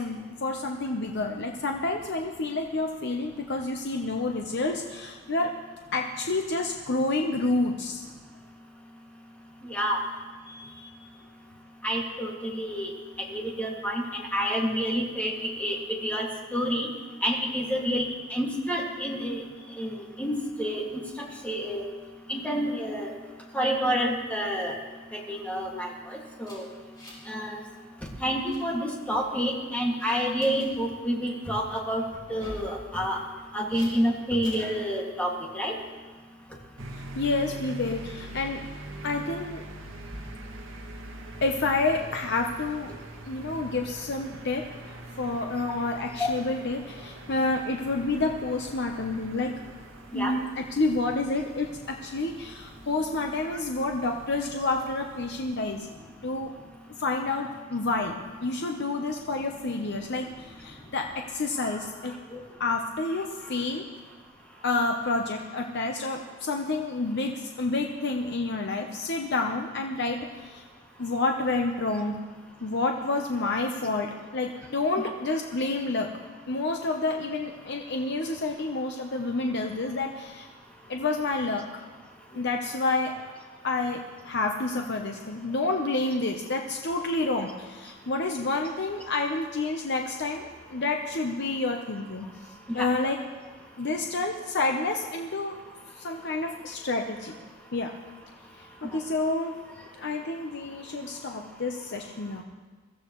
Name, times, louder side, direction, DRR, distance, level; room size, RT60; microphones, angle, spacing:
voice 1, 0.0-5.5 5.9-8.0 10.5-10.9 37.0-38.6 39.0-39.6 41.4-42.9 43.3-49.5 50.1-55.9 56.2-56.5 57.0-58.1 58.4-62.1 62.6-63.8 64.6-70.6 71.0-72.2 72.6-76.1 76.5-80.5 80.9-81.6 82.3-83.1 83.6-93.2 93.8-95.6 96.0-97.3 97.7-97.9 98.6-99.5 100.0-102.4, left 3 dB, 60° left, 2 dB, 0.8 m, -29 dB
voice 2, 9.6-10.0 11.8-12.9 13.2-16.9 17.2-19.4 19.8-21.9 22.3-23.1 23.5-24.7 25.1-26.7 27.3-27.6 28.2-32.0 32.3-33.2 33.5-35.8 46.2-46.3 50.1-50.3 61.6-61.8 62.3-62.4 92.7-92.9, equal, 5° left, -2 dB, 2.1 m, -29 dB
sound 1, 26.5-27.4 27.6-27.8 28.2-28.6 29.2-29.5 30.0-30.7 32.2-32.7 33.7-33.9 34.4-34.8, equal, 20° left, 4.9 m, -45 dB
sound 2, 36.8-55.6, right 1 dB, 75° right, 1.6 m, -44 dB
22.0 x 14.5 x 3.1 m, 1.4 s
head